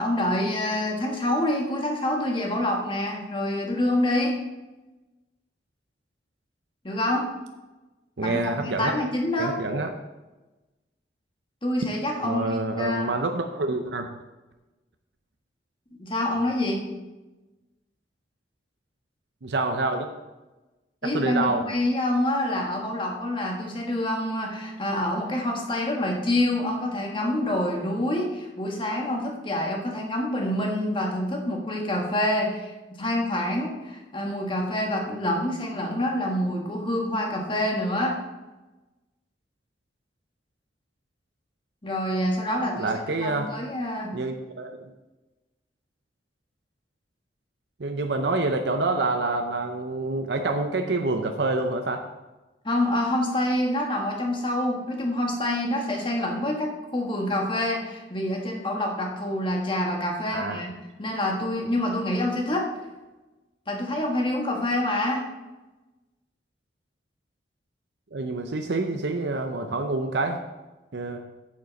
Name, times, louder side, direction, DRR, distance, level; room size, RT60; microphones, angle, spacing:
voice 1, 0.0-4.4 6.8-7.3 8.2-9.6 11.6-12.5 12.8-13.1 16.0-16.9 21.0-32.7 33.0-38.2 41.8-44.1 52.6-60.7 61.0-62.7 63.7-65.3, left 1 dB, 30° left, 0 dB, 1.4 m, -27 dB
voice 2, 8.2-8.9 9.4-9.9 12.2-14.1 19.4-20.1 21.0-21.6 42.7-43.5 44.1-44.9 47.8-52.0 60.3-60.6 68.1-70.4 70.9-71.2, right 2 dB, 70° right, 5 dB, 0.7 m, -27 dB
9.0 x 7.4 x 4.1 m, 1.1 s
head